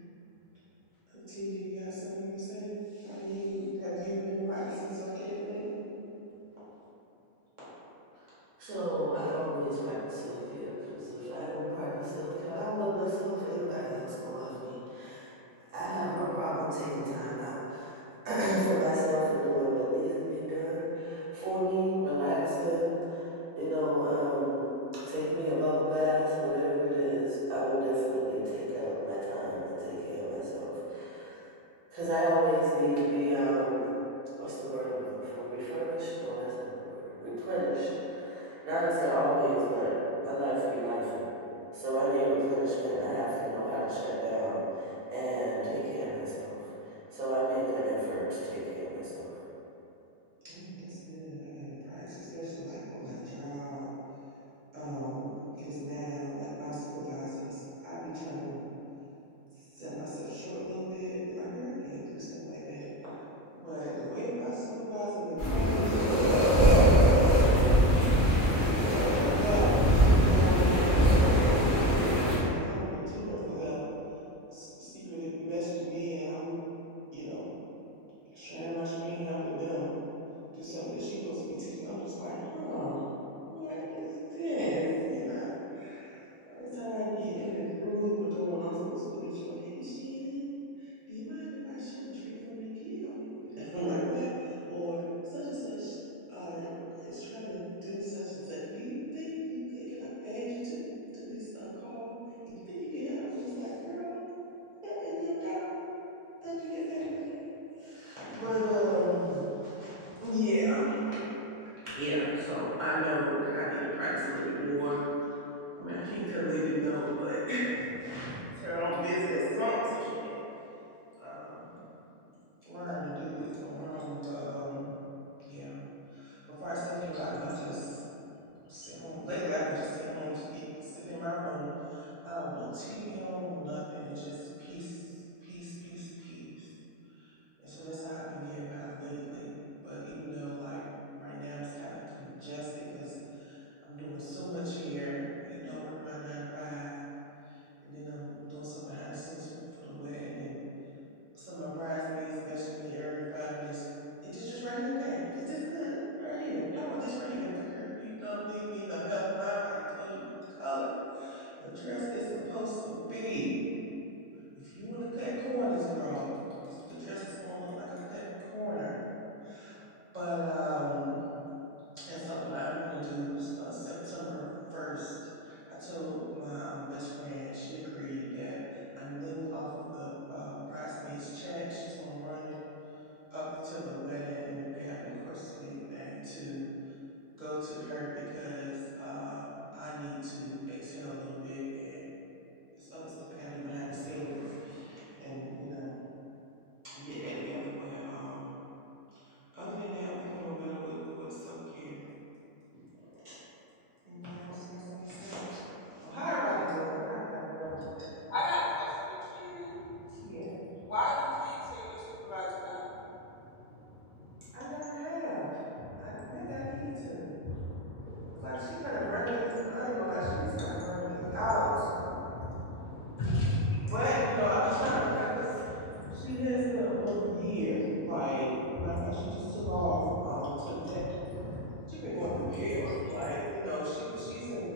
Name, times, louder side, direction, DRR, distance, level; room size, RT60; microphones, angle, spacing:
voice 1, 1.1-5.8 50.4-53.9 54.7-58.6 59.7-62.9 63.5-67.1 67.8-68.7 69.1-69.7 70.2-73.8 74.5-76.5 77.1-77.6 78.3-79.9 80.5-83.0 83.4-86.2 86.5-90.5 90.8-95.9 96.3-96.7 97.0-100.9 101.1-102.2 102.4-104.2 104.8-105.8 106.4-107.4 107.8-111.3 111.8-115.0 115.8-120.4 121.2-121.6 122.7-124.9 125.4-125.9 126.1-128.0 128.7-135.1 135.4-136.7 137.6-139.6 139.8-140.8 141.2-147.1 147.8-150.6 151.3-153.8 154.2-160.2 160.6-163.5 164.6-169.0 169.4-169.8 170.1-171.2 172.0-174.4 174.7-175.1 175.4-182.6 183.3-186.7 187.3-192.0 192.8-196.0 196.8-198.5 199.5-202.0 203.2-203.3 204.0-205.6 205.9-208.1 210.2-210.6 214.5-215.6 216.0-217.3 218.3-221.9 223.8-225.6 226.1-228.5 228.7-231.0 231.9-234.7, equal, 40° right, -12 dB, 0.8 m, -36 dB
voice 2, 8.6-15.3 15.7-18.0 18.2-23.3 23.6-24.7 24.9-31.4 31.9-33.9 34.4-41.3 41.7-46.7 47.1-49.3, equal, 80° right, -8 dB, 1.2 m, -31 dB
sound 1, 65.4-72.4, equal, 50° left, 0.6 m, -23 dB
voice 3, 208.3-210.5 210.8-214.5 215.8-216.9 217.4-219.0 219.8-219.9 220.2-221.6 221.9-223.9 224.3-224.5 224.8-225.0 225.6-226.4 227.1-227.5 228.1-228.2 228.7-229.0 229.3-229.8 230.2-230.5 230.8-233.3 234.1-234.7, left 1 dB, 70° left, -9 dB, 1.2 m, -37 dB
3.0 x 2.3 x 2.6 m, 2.9 s
omnidirectional pair, 1.5 m